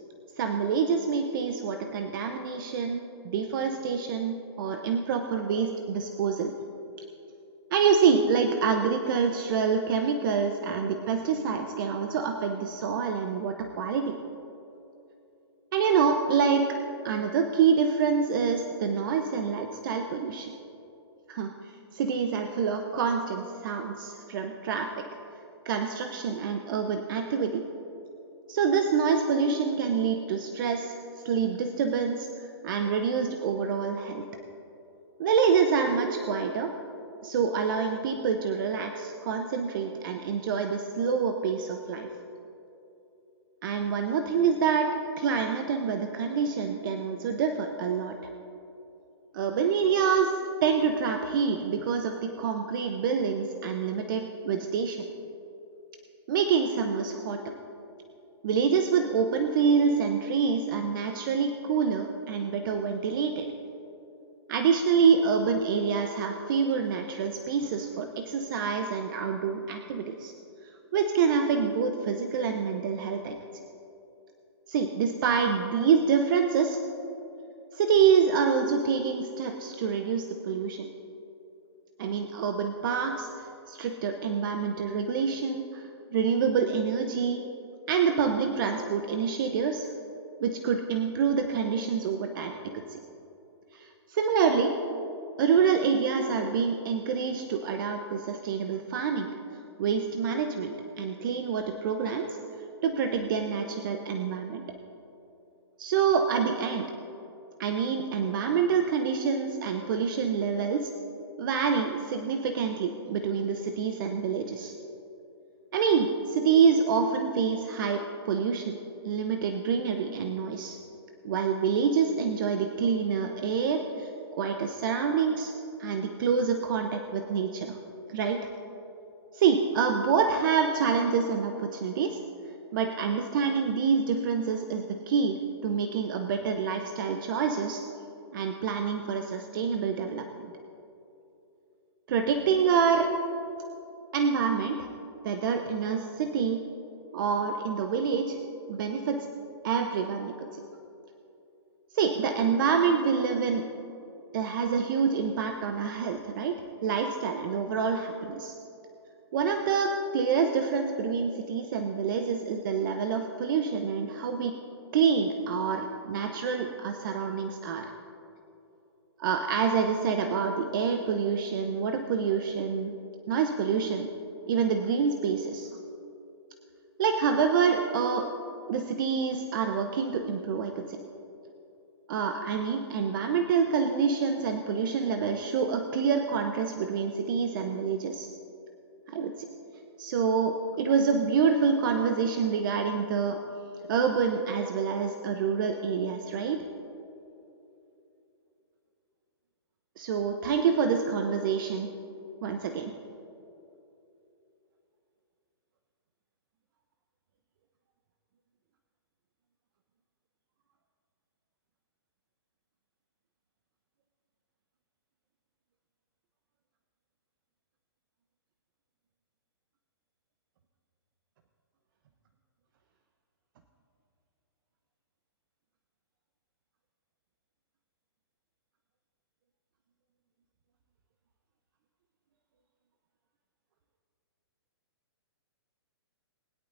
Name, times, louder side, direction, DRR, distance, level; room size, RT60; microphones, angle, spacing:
voice 1, 0.4-6.5 7.7-14.2 15.7-16.8 17.0-20.5 21.3-25.1 25.6-27.6 28.5-34.3 35.2-36.8 37.2-42.1 43.6-48.2 49.3-55.0 56.3-57.5 58.4-63.5 64.5-70.3 70.6-73.4 74.7-76.8 77.7-80.9 82.0-87.4 87.9-89.9 90.4-93.0 93.7-94.8 95.4-99.3 99.8-102.4 102.8-104.6 105.8-106.9 107.6-110.9 111.4-114.7 115.7-118.8 119.0-120.8 121.2-125.5 125.8-127.8 128.1-128.5 129.3-132.2 132.7-137.8 138.3-140.5 142.1-143.2 144.1-144.9 145.2-146.6 147.1-148.4 148.7-149.3 149.6-150.6 151.9-153.6 154.3-156.6 156.8-158.5 159.3-164.6 164.9-167.9 169.2-172.9 173.3-174.1 174.5-175.7 177.0-178.4 178.7-181.0 182.1-188.3 189.1-189.5 190.0-193.4 193.9-196.6 200.0-201.9 202.4-202.9, right 6 dB, 50° right, 5 dB, 0.9 m, -27 dB
20.5 x 11.5 x 2.7 m, 2.9 s
hypercardioid pair, 130°, 14 cm